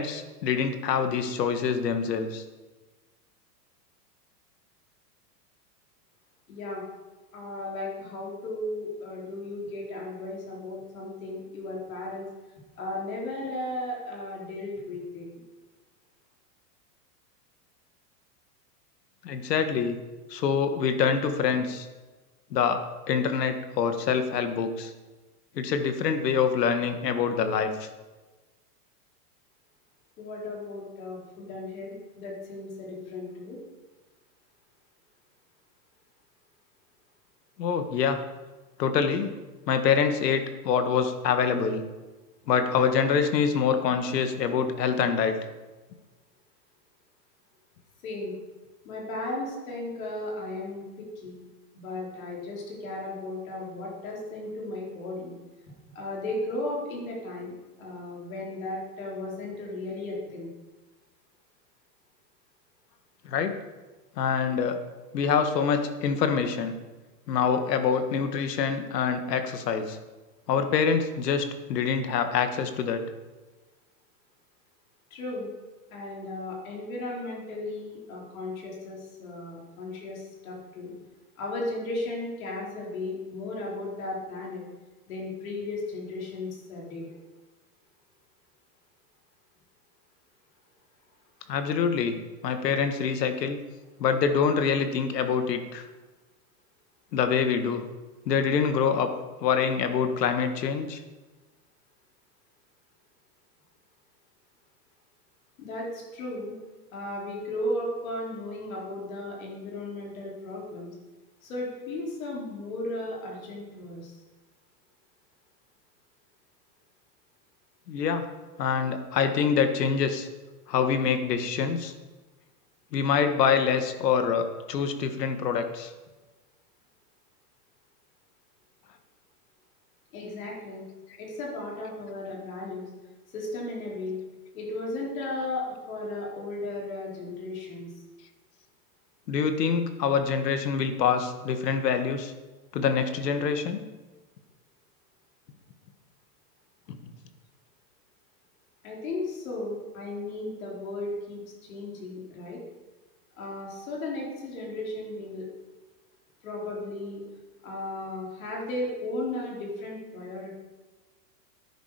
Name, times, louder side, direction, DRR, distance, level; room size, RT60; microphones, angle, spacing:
voice 1, 0.0-2.4 19.2-20.0 20.3-21.9 22.5-24.9 25.6-27.7 37.6-38.2 38.8-39.3 39.7-41.8 42.5-45.4 63.2-63.6 64.2-64.8 65.1-66.7 67.3-70.0 70.5-73.0 91.5-93.6 94.0-95.9 97.1-97.8 98.3-99.1 99.4-101.0 117.9-118.2 118.6-120.3 120.7-121.9 122.9-125.9 139.3-142.3 142.7-143.8 146.9-147.0, left 6 dB, 75° left, 8 dB, 1.8 m, -25 dB
voice 2, 6.5-6.9 7.3-12.3 12.8-15.3 30.2-33.6 48.0-48.3 48.8-51.4 51.7-55.3 55.9-57.5 57.8-60.5 75.1-75.5 75.9-80.9 81.4-84.6 85.1-87.1 105.6-106.6 106.9-110.9 111.4-114.2 130.1-130.8 131.2-132.9 133.3-134.2 134.5-137.9 148.8-151.4 151.7-152.6 153.4-155.5 156.4-157.2 157.6-160.5, left 2 dB, 55° left, -2 dB, 4.5 m, -35 dB
12.5 x 10.5 x 5.1 m, 1.2 s
supercardioid pair, 180°, 49 cm